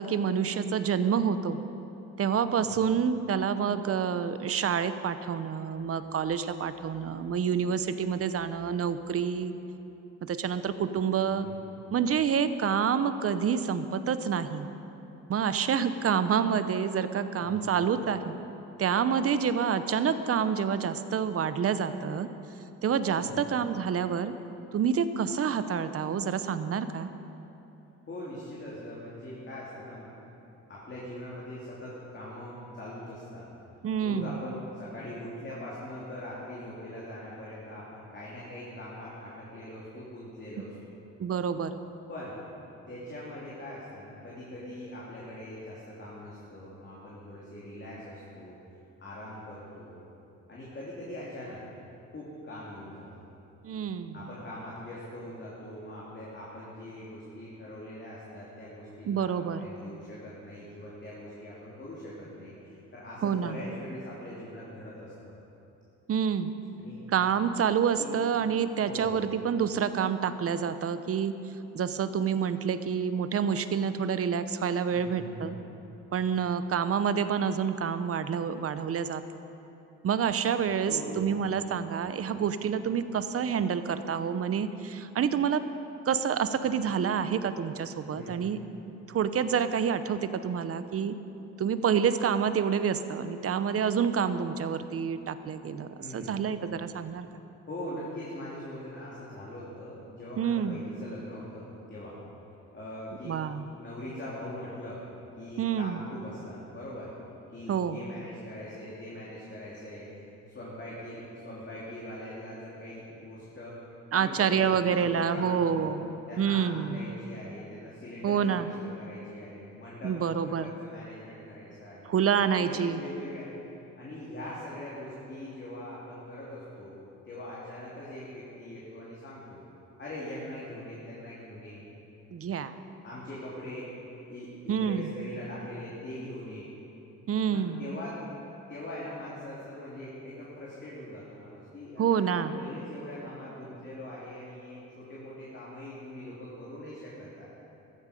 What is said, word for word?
की मनुष्याचा जन्म होतो, तेव्हापासून त्याला मग अ, शाळेत पाठवणं, मग कॉलेजला पाठवणं, मग युनिव्हर्सिटीमध्ये जाणं, नोकरी, मग त्याच्यानंतर कुटुंब, म्हणजे हे काम कधी संपतच नाही. मग अशा कामामध्ये जर का काम चालूच आहे, त्यामध्ये जेव्हा अचानक काम जेव्हा जास्त वाढलं जातं, तेव्हा जास्त काम झाल्यावर तुम्ही ते कसं हाताळता हो, जरा सांगणार का? हो, निश्चितच. अ, म्हणजे काय असतं ना, आपल्या जीवनामध्ये सतत कामं चालूच असतात. रोज हं. आपण सकाळी उठल्यापासनं तर रात्री झोपेला जाण्यापर्यंत आपण काही ना काही कामात अटकलेलो असतो, गुंतलेलो असतो. बरोबर. पण त्याच्यामध्ये काय असतं ना, कधी-कधी आपल्याकडे जास्त काम नसतं. मग आपण थोडेसे रिलॅक्स असतो, आराम करतो आणि कधी-कधी अचानक खूप काम येऊन जातं. हं. आपण कामात व्यस्त होऊन जातो. मग आपल्या आपण जे गोष्टी ठरवलेल्या असतात, त्या गोष्टींना आपण बरोबर. काही देऊ शकत नाही किंवा त्या गोष्टी आपण करू शकत नाही. तर हो असं ना. बऱ्याच वेळेस आपल्या जीवनात घडत असतं. हं. आणि काम चालू असतं आणि हो. त्याच्यावरती पण दुसरं काम टाकलं जातं, की जसं तुम्ही म्हटले, की मोठ्या मुश्किलने थोडं रिलॅक्स व्हायला वेळ भेटतं. पण अ, कामामध्ये पण अजून काम वाढलं वाढवलं जातं. मग अशा वेळेस तुम्ही हो. मला सांगा, ह्या गोष्टीला तुम्ही कसं हँडल करता हो? म्हणे आणि तुम्हाला कसं असं कधी झालं आहे का तुमच्यासोबत? आणि थोडक्यात जरा काही आठवते का तुम्हाला, की तुम्ही पहिलेच कामात एवढे व्यस्त आणि त्यामध्ये अजून काम तुमच्यावरती टाकलं गेलं. असं हं. झालंय का जरा सांगणार का? हो, नक्कीच. माझ्यासोबत आहे ना, असं झालं होतं, जेव्हा माझ्या हं. बहिणीचं लग्न होतं तेव्हा. अ, की वाह! नवरीचा भाऊ म्हटलं, की हं. कामं खूप असतात, बरोबर? की हो. हे मॅनेज करायचंय, ते मॅनेज करायचंय. स्वयंपाकी स्वयंपाकीवाल्यांना जर काही गोष्ट काही आचार्य पदार्थ वगैरेला. बनवायचे हो. हो, त्यांना आणून हं. द्यायची आहे. त्यांना हो सिलेंडरची ना. व्यवस्था करायची आहे. मंडप बरोबर. मंडपचं मॅनेजमेंट करायचं आहे. फुलं आणायची. असे वेगवेगळ्या आणि ह्या सगळ्या गोष्टी जेव्हा आपण करत असतो, तेव्हा अचानकच एक व्यक्ती येतो आणि सांगतो, "अरे, यांना घेऊन ये, त्यांना घेऊन ये. घ्या. आमचे कपडे इ इकडे हं. इस्त्रीला टाकलेले आहेत, ते घेऊन ये." मग हं. तेव्हा तेव्हा आहे ना माणसाचं म्हणजे एकदम फ्रस्ट्रेट होऊन जातो माणूस, की हो "अरे, ना. मी पहिलेच एवढ्या कामात गुंतलेलो आहे आणि हे छोटे-मोठे कामही तुम्ही लोकं करू नाही शकत का?"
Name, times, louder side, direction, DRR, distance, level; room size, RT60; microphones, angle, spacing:
voice 1, 0.0-1.6 2.2-9.5 10.3-11.5 11.9-14.7 15.3-18.4 18.8-22.3 22.8-24.3 24.7-27.1 33.8-34.3 41.2-41.7 53.6-54.2 59.1-59.7 63.2-63.6 66.1-66.5 67.1-71.3 71.7-75.6 76.1-79.2 80.0-85.6 86.1-88.6 89.1-91.1 91.6-97.3 100.4-100.8 103.2-103.7 105.6-106.0 107.7-108.0 114.1-116.1 116.4-117.0 118.2-118.7 120.0-120.7 122.1-123.0 132.3-132.7 134.7-135.1 137.3-137.8 142.0-142.6, right 7 dB, 50° right, 12 dB, 0.8 m, -28 dB
voice 2, 17.4-17.7 23.2-23.5 28.1-30.1 30.7-33.5 34.0-40.9 42.1-42.4 42.9-48.6 49.0-50.0 50.5-51.7 52.1-53.3 54.1-65.3 66.8-67.0 68.0-68.1 68.8-69.3 74.9-75.7 80.8-81.3 88.1-88.4 96.0-96.4 97.7-102.2 102.7-103.4 103.7-105.0 105.4-107.1 107.5-110.1 110.5-113.8 114.1-115.9 116.3-118.7 119.0-120.2 120.4-122.1 122.6-123.5 124.0-129.6 130.0-131.8 133.0-133.9 134.3-136.7 137.5-138.2 138.7-147.5, left 1 dB, 40° left, -7 dB, 3.3 m, -42 dB
14.0 x 14.0 x 5.3 m, 2.9 s
cardioid pair, 90°, 30 cm